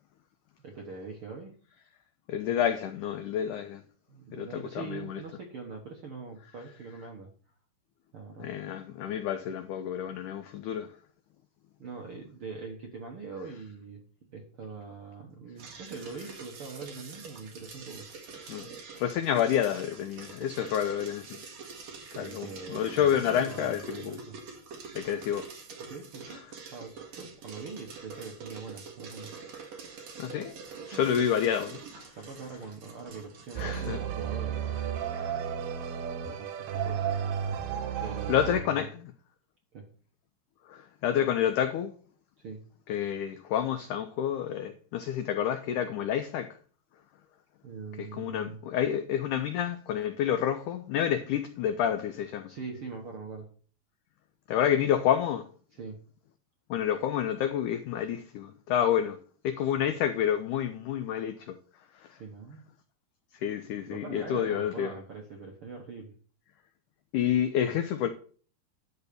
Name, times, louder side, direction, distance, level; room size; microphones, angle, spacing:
voice 1, 0.6-1.5 4.1-7.3 8.1-8.5 11.8-14.0 14.3-18.1 22.1-24.4 25.8-29.3 30.9-31.3 32.2-35.0 36.3-37.1 38.0-38.9 39.7-39.9 42.4-42.6 47.6-48.6 52.5-53.5 55.7-56.0 62.1-62.6 63.4-63.5 63.9-66.1 67.6-67.8, right 4 dB, 70° right, 1.3 m, -43 dB
voice 2, 2.3-3.8 4.3-5.2 8.4-10.9 18.5-18.7 19.0-21.4 22.2-24.2 25.0-25.5 30.2-30.5 30.9-32.1 33.6-34.0 35.2-35.3 38.3-38.9 40.7-41.9 42.9-46.5 48.1-52.5 54.5-55.5 56.7-59.2 59.4-61.6 63.4-64.9 67.1-68.1, left 9 dB, 85° left, 1.8 m, -29 dB
sound 1, 15.6-34.0, right 5 dB, 50° right, 2.5 m, -46 dB
sound 2, 33.6-38.6, right 8 dB, 90° right, 3.0 m, -33 dB
11.5 x 4.1 x 6.8 m
omnidirectional pair, 4.4 m